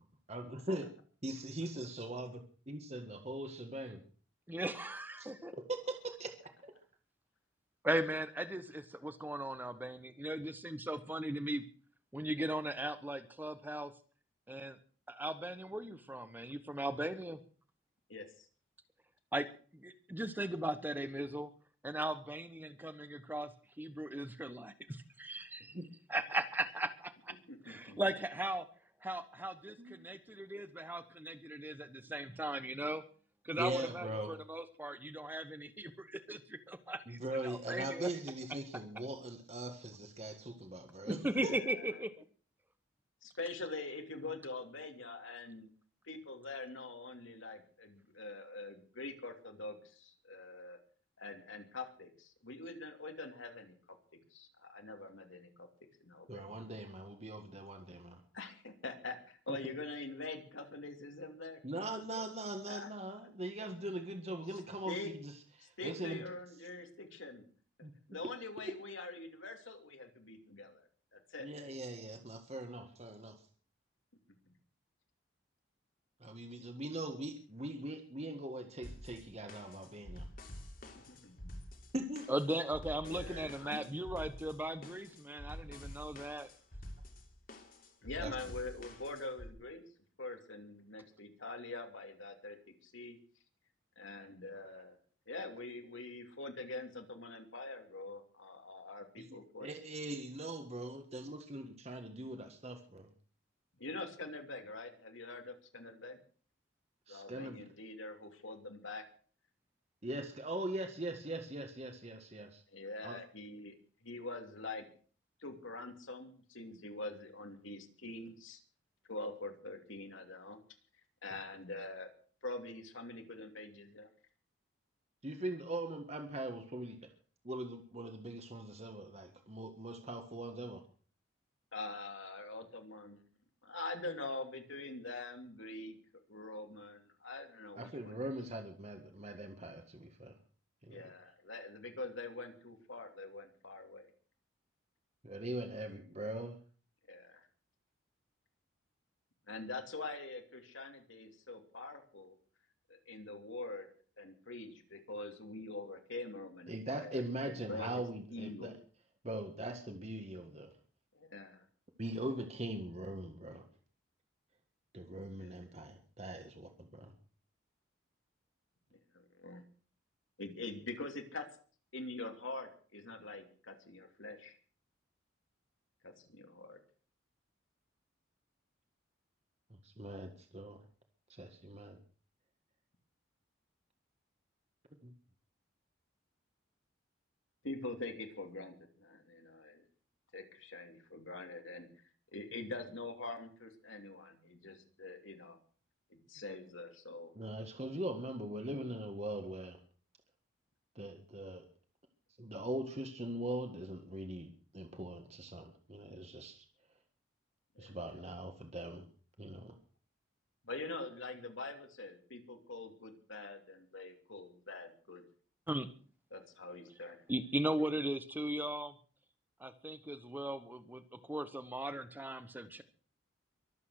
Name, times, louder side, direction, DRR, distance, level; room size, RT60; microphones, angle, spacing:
voice 1, 0.3-0.9 1.2-4.0 5.2-6.7 25.7-25.9 29.8-30.0 33.6-34.3 37.1-41.5 56.3-58.2 61.6-65.3 65.6-66.2 67.8-67.9 71.4-73.4 76.2-80.3 81.9-82.3 83.2-83.5 88.2-88.3 94.2-94.3 94.6-94.7 99.2-103.1 107.1-107.6 110.0-112.6 113.0-113.2 125.2-127.0 127.4-130.8 137.7-140.4 140.8-141.0 145.2-146.6 156.7-158.7 159.2-160.7 162.0-163.6 164.9-167.1 179.8-180.8 181.3-182.0 185.0-185.1 197.3-199.8 200.9-201.6 202.4-204.5 204.7-206.6 207.8-209.1 209.4-209.7, right 1 dB, 35° right, 6 dB, 1.6 m, -41 dB
voice 2, 4.5-5.5 7.8-11.7 12.1-13.9 14.5-14.8 15.1-17.4 19.3-19.5 19.7-21.5 21.8-23.5 23.8-25.7 26.1-27.3 27.6-28.6 29.0-33.0 33.4-38.1 41.0-42.1 82.3-86.5 215.7-215.9 217.3-218.9 219.6-222.8, right 1 dB, 10° right, 12 dB, 1.1 m, -38 dB
voice 3, 18.1-18.5 27.5-28.0 41.4-42.0 43.2-45.7 46.0-50.8 51.2-54.0 54.3-55.7 56.0-56.6 58.3-62.2 62.7-62.9 64.5-65.1 65.6-67.4 68.1-70.8 71.1-71.5 80.9-81.5 83.0-83.8 88.0-89.8 90.2-93.2 94.0-95.0 95.3-99.7 103.8-106.2 107.1-109.0 112.7-113.7 114.0-114.9 115.4-118.6 119.1-120.6 121.2-122.1 122.4-124.1 131.7-133.2 133.6-138.3 140.9-144.1 147.1-147.4 149.5-152.4 152.9-153.9 154.2-158.0 158.3-158.8 161.1-161.6 165.4-165.5 168.9-169.6 170.4-171.5 171.9-174.6 176.0-176.8 187.6-189.8 190.3-191.9 192.3-195.6 196.1-197.3 207.7-208.0 210.6-215.2 216.3-217.2 217.8-217.9, left 2 dB, 85° left, 5 dB, 3.0 m, -45 dB
sound 1, 78.8-89.5, left 1 dB, 45° left, 2.7 m, -49 dB
23.5 x 8.4 x 6.5 m, 0.43 s
head